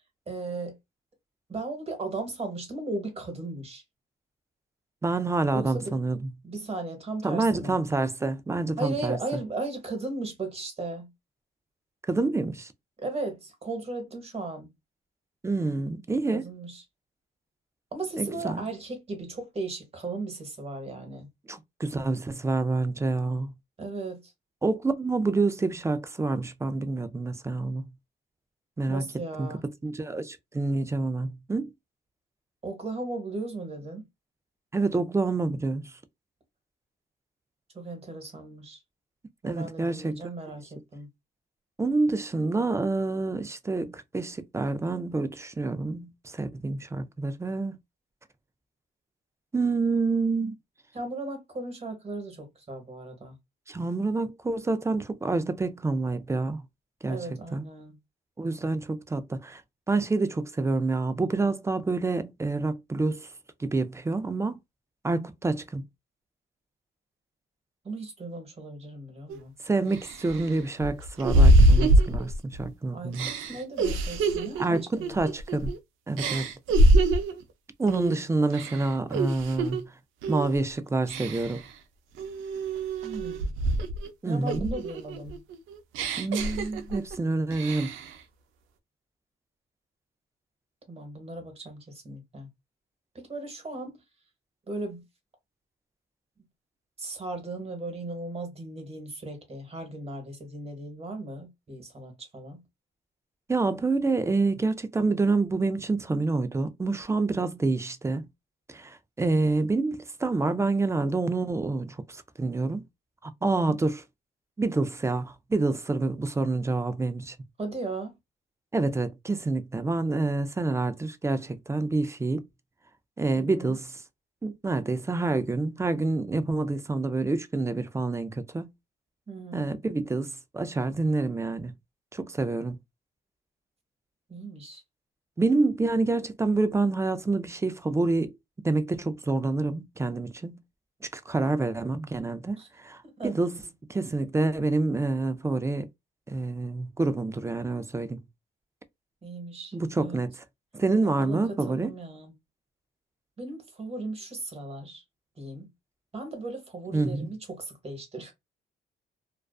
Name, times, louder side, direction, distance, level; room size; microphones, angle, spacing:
voice 1, 0.3-0.8 1.5-3.8 5.5-5.9 6.4-7.8 8.8-11.1 13.0-14.7 16.3-16.8 17.9-21.3 23.8-24.3 28.9-29.6 32.6-34.0 37.7-38.8 39.4-41.1 50.9-53.4 57.1-58.0 67.8-69.5 72.9-75.2 83.0-83.5 84.2-85.4 90.9-92.5 93.3-94.0 94.7-95.0 97.0-102.6 113.4-113.8 117.6-118.1 123.4-123.7 129.3-129.7 134.3-134.8 142.6-142.7 143.0-143.4 149.2-150.2 151.0-152.3 153.4-155.0 155.4-155.7 156.1-158.3, right 2 dB, 30° right, 1.0 m, -36 dB
voice 2, 5.0-6.2 7.2-9.2 12.1-12.7 15.4-16.5 18.2-18.6 21.5-23.5 24.6-27.8 28.8-29.1 29.4-29.5 29.8-31.7 34.7-35.9 39.4-40.2 41.8-47.8 49.5-50.5 53.7-56.6 57.0-57.2 57.5-57.6 58.4-59.6 59.9-63.3 63.6-64.6 65.0-65.8 69.6-73.3 74.6-75.7 76.1-76.5 77.8-79.9 80.3-81.6 84.2-84.8 86.1-87.9 103.5-108.3 108.7-112.8 113.2-114.0 114.6-117.4 118.7-122.4 123.2-123.9 124.4-128.7 129.5-131.7 132.1-132.8 135.4-138.3 138.6-140.6 141.0-143.6 143.9-145.9 146.3-148.2 149.7-150.4 150.7-151.9 156.9-157.3, right 3 dB, 15° right, 0.3 m, -27 dB
flirtatious laugh, 69.3-69.4 69.9-72.7 73.1-75.8 76.2-77.4 77.9-78.2 78.5-79.8 80.2-80.6 81.1-81.7 82.2-84.1 84.5-87.2 87.5-88.2, right 1 dB, 90° right, 0.4 m, -24 dB
2.4 x 2.3 x 2.2 m
cardioid pair, 90°, 20 cm